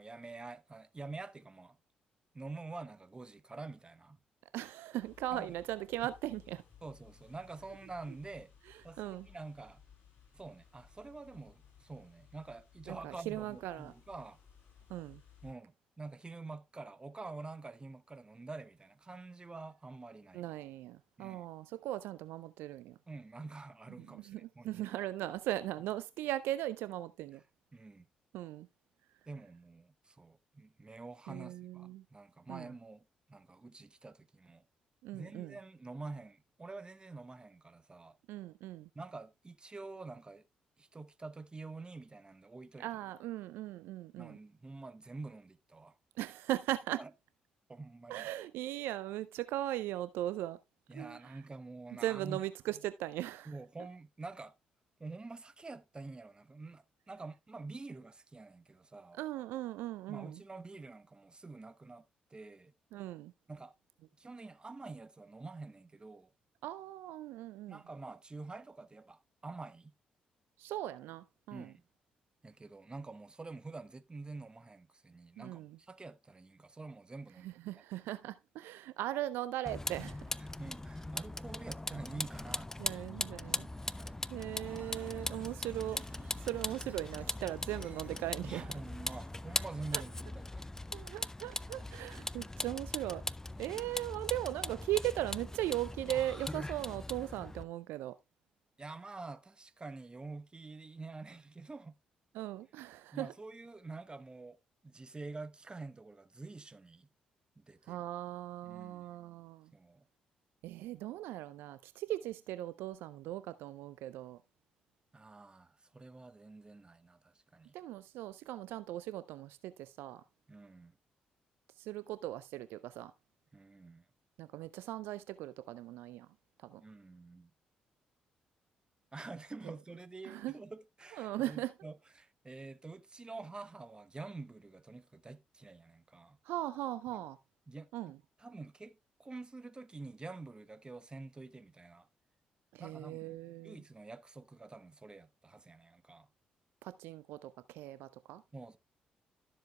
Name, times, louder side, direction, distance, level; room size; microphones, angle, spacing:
voice 1, 0.0-1.8 2.3-4.2 5.3-5.5 6.8-8.5 8.8-9.8 10.3-14.4 15.4-20.4 21.2-21.5 23.1-24.8 27.7-28.1 29.3-34.6 35.1-38.2 38.9-40.4 40.8-42.9 44.2-46.0 46.9-47.1 47.7-48.3 50.9-52.4 53.5-54.5 55.0-59.2 60.1-62.1 62.3-62.7 63.5-63.7 64.2-66.3 67.7-69.9 71.5-71.8 72.4-77.5 80.4-84.3 88.4-90.7 93.5-93.9 98.8-102.0 103.1-104.6 104.8-107.1 107.6-108.0 108.6-109.1 109.7-110.1 115.1-117.7 120.5-121.0 123.5-124.1 126.8-127.5 129.1-136.4 137.7-137.9 138.4-142.1 142.8-143.4 143.6-146.3 148.5-148.8, right 3 dB, 25° right, 0.8 m, -48 dB
voice 2, 4.5-6.6 8.7-9.3 12.9-13.9 14.9-15.2 20.3-23.0 24.0-27.4 28.3-28.7 31.3-32.0 32.5-32.7 35.0-35.5 38.3-38.9 42.8-44.4 46.2-47.0 48.1-50.6 50.9-51.2 52.0-53.5 59.2-60.4 62.9-63.3 66.6-67.8 70.6-71.7 75.4-75.8 77.4-80.2 82.8-83.7 84.3-86.0 86.4-88.7 89.9-90.0 90.9-93.2 93.6-98.1 102.3-103.3 107.9-109.7 110.6-114.4 117.7-120.2 121.8-123.1 124.4-126.3 126.6-126.8 130.2-130.5 131.1-131.7 136.4-137.4 137.9-138.2 142.7-143.8 146.8-148.4, right 14 dB, 65° right, 0.4 m, -39 dB
sound 1, 5.0-15.5, left 7 dB, 55° left, 4.3 m, -61 dB
Vehicle, 79.7-97.6, left 2 dB, 10° left, 0.4 m, -40 dB
Fill (with liquid), 84.6-89.6, right 4 dB, 45° right, 3.3 m, -60 dB
12.5 x 7.3 x 2.2 m
figure-of-eight pair, 45°, 4 cm